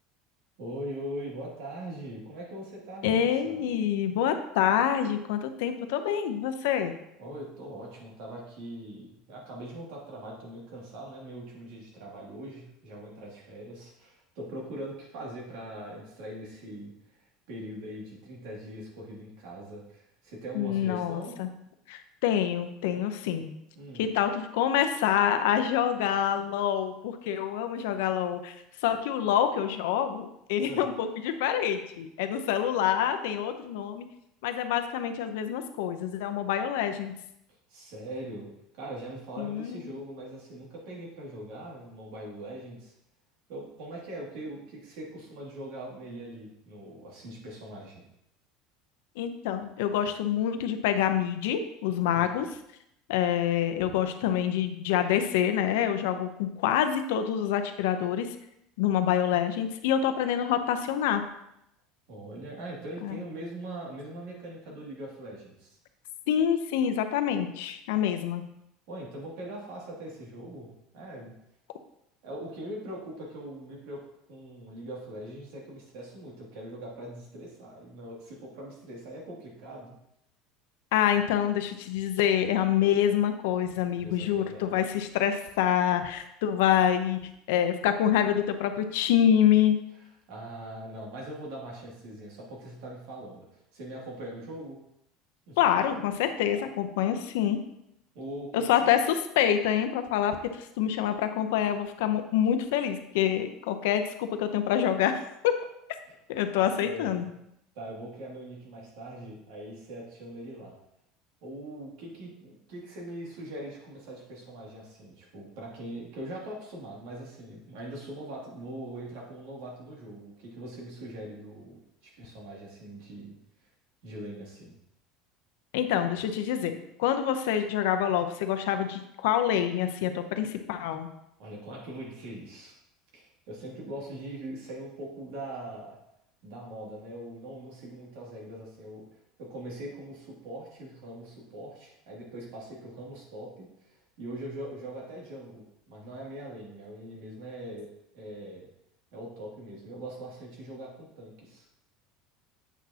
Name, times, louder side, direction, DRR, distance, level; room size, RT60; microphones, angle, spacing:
voice 1, 0.6-3.6 7.2-21.4 23.8-24.1 30.6-30.9 37.7-42.9 43.5-48.1 52.1-52.3 62.1-65.8 68.9-71.3 72.2-74.0 74.3-80.0 84.0-84.8 90.3-94.8 95.5-95.7 96.4-96.7 98.1-98.6 106.1-106.2 106.5-107.1 107.7-110.7 111.4-123.4 123.6-123.7 124.0-124.8 131.4-132.7 133.1-136.0 136.4-147.9 148.1-148.7 149.1-151.7, right 1 dB, 60° right, -3 dB, 2.4 m, -41 dB
voice 2, 3.0-6.9 20.5-21.5 21.9-23.5 23.9-28.5 28.8-34.1 34.4-37.1 39.4-39.9 49.2-52.5 53.1-58.3 58.8-61.2 63.0-63.2 66.3-68.4 80.9-87.2 87.5-89.8 95.6-97.6 98.5-105.5 106.3-107.3 125.7-131.1, left 9 dB, 90° left, 8 dB, 0.7 m, -26 dB
8.1 x 6.1 x 2.8 m, 0.80 s
cardioid pair, 180°, 0 cm